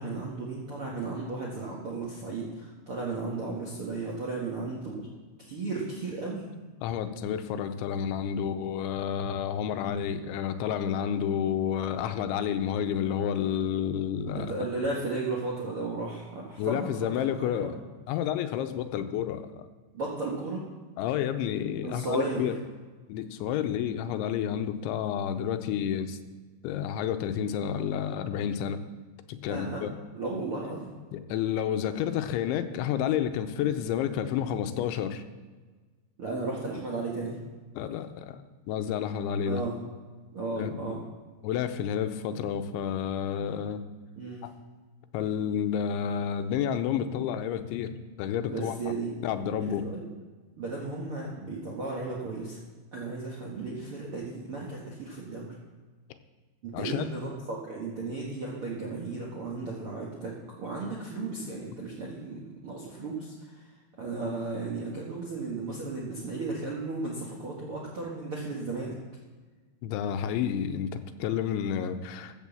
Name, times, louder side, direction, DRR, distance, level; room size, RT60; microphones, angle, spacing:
voice 1, 0.0-5.1 5.5-6.5 14.3-17.7 19.9-20.6 21.8-22.6 29.5-29.8 30.1-30.9 36.2-37.4 39.4-39.7 40.3-41.0 44.2-44.5 48.5-49.1 49.6-50.1 50.6-52.6 52.9-55.5 56.6-63.7 64.0-69.0, right 3 dB, 75° right, -4 dB, 1.2 m, -35 dB
voice 2, 6.8-14.5 16.6-17.8 18.1-19.5 21.0-22.6 23.1-26.2 26.6-28.8 29.3-29.9 31.1-35.2 37.8-38.4 38.7-39.6 40.6-40.8 41.4-43.8 45.1-47.9 48.2-48.8 49.2-49.9 56.7-57.1 69.8-72.5, left 9 dB, 90° left, 8 dB, 3.1 m, -30 dB
14.5 x 6.6 x 7.2 m, 1.4 s
omnidirectional pair, 5.4 m